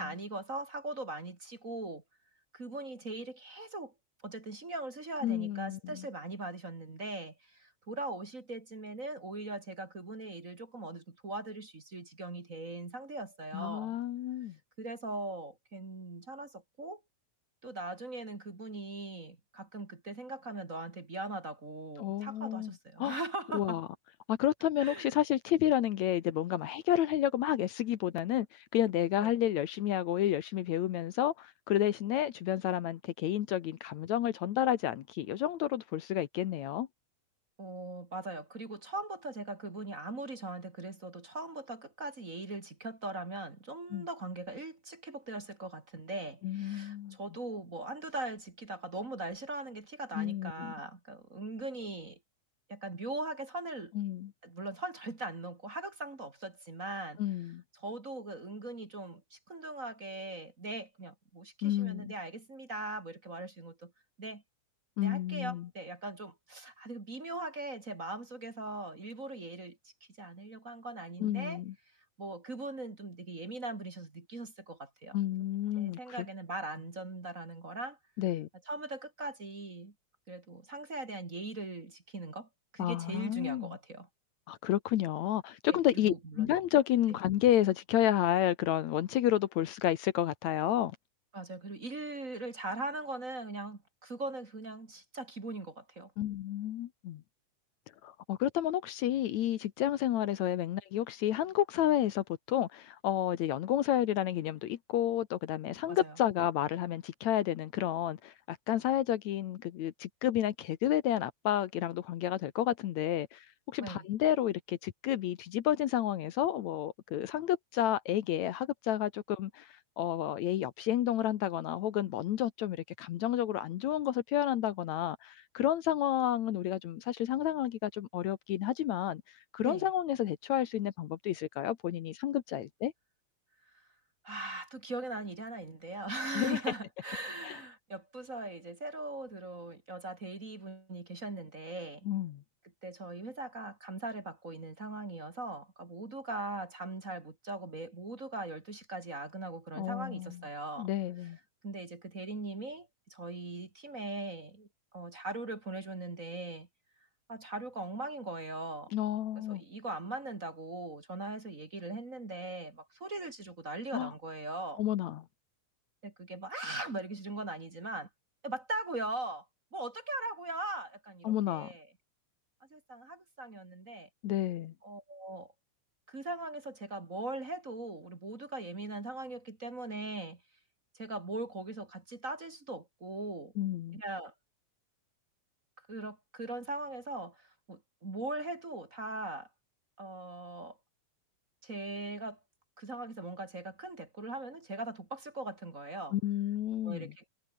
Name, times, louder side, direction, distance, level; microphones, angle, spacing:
voice 1, 0.0-2.0 2.5-3.9 4.2-14.0 14.8-17.0 17.6-23.8 24.8-25.1 29.2-29.3 37.6-52.2 52.7-53.9 54.4-57.2 57.7-63.9 64.2-64.4 65.0-69.8 70.2-71.6 72.2-75.2 75.8-78.0 78.7-79.9 80.3-84.1 85.7-86.6 91.3-96.1 105.9-106.2 113.8-114.1 129.6-129.9 134.2-142.0 142.8-150.9 151.2-151.3 151.6-154.7 154.9-156.7 157.3-158.9 159.4-164.8 166.0-168.1 168.4-169.5 169.7-171.9 172.7-174.1 174.8-175.5 176.1-180.4 180.9-183.5 183.9-184.3 185.9-189.5 190.0-190.8 191.6-192.4 192.8-196.1 196.8-197.2, right 2 dB, 25° right, 2.6 m, -40 dB
voice 2, 5.2-6.0 13.5-14.6 22.0-22.7 23.0-23.2 23.5-23.9 24.3-36.9 43.9-44.1 46.4-47.2 50.1-50.7 54.0-54.3 57.2-57.6 61.6-62.1 65.0-65.7 71.2-71.7 75.1-76.3 78.2-78.5 82.8-83.8 84.5-90.9 96.2-97.2 98.0-119.7 120.0-129.2 129.5-132.9 136.4-136.6 137.4-137.6 142.1-142.4 149.8-150.4 150.8-151.4 158.9-159.6 163.9-164.1 164.8-165.2 171.2-171.7 174.2-174.7 183.6-184.0 196.1-197.1, left 12 dB, 70° left, 2.2 m, -31 dB
omnidirectional pair, 3.5 m